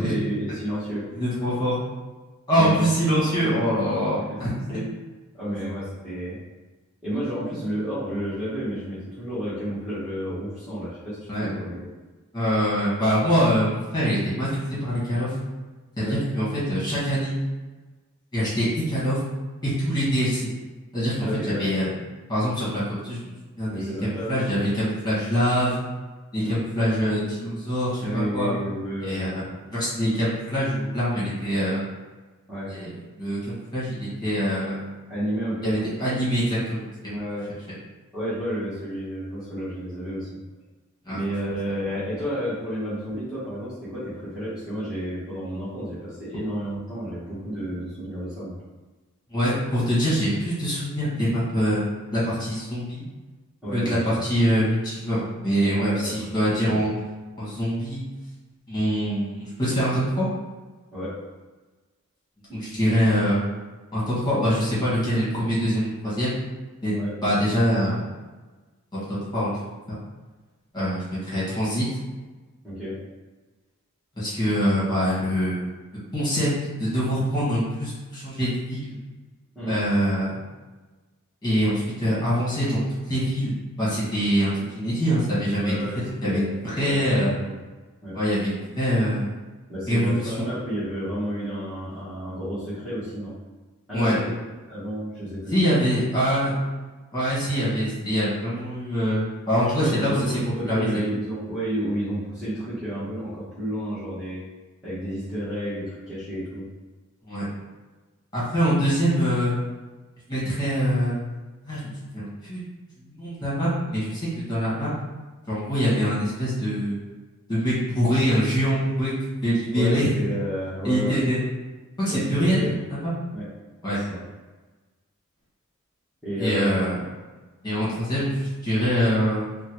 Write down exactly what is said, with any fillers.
C'est silencieux. De trop fort. Ah, en plus silencieux! Oh là là! C'est Ah mais ouais, c'était et moi, genre, en plus, le or, je je l'avais, mais je mettais toujours, heu, camouflage, heu, rouge sang, là, je sais pas si tu Ouais. connais? Mais Ouais, ouais, ouais. Bah, moi, heu, mon frère, il était matrixé par les Call of. C'est-à-dire qu'en fait, heu, chaque année, il achetait et Call of et tous les D L C. C'est-à-dire qu'en fait, il y OK. avait, heu, par exemple, sur Black Ops deux, je me souviens Mais des ça donne pas camouflages, il y avait le camouflage lave, des camouflages, heu, dinosaures, je sais pas Oui, quoi oui, oui, oui. et heu, genre, c'était des camouflages où l'arme, elle était, heu Ouais. et le camouflage, il était, heu, Animé un il y peu. avait des animé, exactement, c'était le Ouais, mot que je ouais. cherchais. Ouais, je vois le celui je vois ceux-là, je les avais aussi. Ah, Mais franchement, c'était heu et toi, heu, pour les maps zombies, toi, par exemple, c'était quoi tes préférés? Parce que moi, j'ai pendant mon enfance, j'ai passé énormément de temps, j'ai beaucoup de de souvenirs de ça, donc Ouais, pour te dire, j'ai plus de souvenirs des maps, heu, de la partie zombie que Ouais, de la OK. partie, heu, multijoueur. Mais ouais, si je dois dire en en zombie, mon je peux te faire un top trois? Ouais. Donc je dirais, heu, un top trois, bah, je sais pas lequel est le premier, deuxième ou troisième, mais Ouais. bah, déjà, heu, dans le top trois, en tout cas, heu, je mettrais Transit OK. parce que, heu, bah, le le concept de devoir prendre un bus pour changer de ville, Mmh. heu et ensuite, heu, avancer dans toutes les villes, bah, c'était un truc inédit, hein, ça avait jamais été Ouais, fait, ouais, donc il y avait c'était une vraie, heu, Ouais. ouais, il y avait une vraie, heu, Bah, c'est une des premières révolution. maps où il y avait vraiment eu un un gros secret aussi, non? Ah non, il y Ouais. avait avant, je sais plus. Si, il y avait ah, ouais, si, il y avait c'était il y avait vraiment eu, heu, bah, en tout cas, c'est là où ça s'est Je crois popularisé. qu'ils ont ouais, où ils ont poussé le truc, heu, un peu encore plus loin, genre des avec des easter eggs, des trucs cachés et tout. Ouais. Après en deuxième, heu, je mettrais, heu, ah, je me souviens plus du nom de la map, mais je sais que dans la map, genre, en gros, il y avait un espèce de de mec bourré, un géant bourré que tu devais Ouais, libérer c'était, heu, ouais, et il ouais. t'aidait. Je crois que c'est Ouais, Buried, c'était la map? ouais, ouais, Ouais. c'est ça. Et Et heu heu et en troisième, je dirais, heu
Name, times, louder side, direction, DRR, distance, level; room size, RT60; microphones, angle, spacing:
voice 1, 0.0-1.0 2.5-3.7 4.2-4.9 5.3-6.4 7.0-11.9 16.0-16.2 21.2-21.7 23.7-24.5 26.4-26.6 28.0-29.6 32.5-32.7 35.1-35.9 37.1-37.5 38.1-40.4 41.1-48.6 53.6-54.2 55.8-56.3 56.6-56.8 60.9-61.1 62.5-62.6 66.9-67.1 72.6-73.0 79.5-79.8 85.6-87.5 88.0-88.2 89.7-93.3 93.9-94.3 94.6-95.5 99.6-104.4 104.8-106.7 119.7-121.2 122.1-122.7 123.3-123.5 123.8-124.2 126.2-127.0, equal, 5° right, -15 dB, 1.0 m, -31 dB
voice 2, 1.1-1.7 2.5-4.5 5.5-5.7 11.3-11.5 12.3-15.3 16.0-17.4 18.3-19.2 19.6-20.5 20.9-21.9 22.3-25.7 26.3-28.5 29.0-29.4 29.7-31.8 32.7-32.9 33.2-35.0 35.6-37.2 41.0-41.2 49.3-51.8 52.1-53.0 53.7-56.9 57.4-58.0 58.7-60.3 62.5-63.4 63.9-66.4 66.8-68.1 68.9-69.5 69.9-70.0 70.7-71.9 74.2-75.7 76.1-76.5 76.8-79.0 79.7-80.4 81.4-85.7 86.2-87.3 88.1-89.3 89.9-90.4 93.9-94.2 95.5-96.6 97.1-100.3 100.6-101.0 107.3-107.5 108.3-109.6 110.3-111.2 111.6-112.6 113.0-114.9 115.5-117.0 117.5-119.1 119.4-120.1 120.8-121.4 122.0-123.1 123.8-124.0 126.4-127.0 127.6-129.5, equal, 20° left, -10 dB, 1.5 m, -24 dB
3.8 x 2.2 x 3.0 m, 1.2 s
head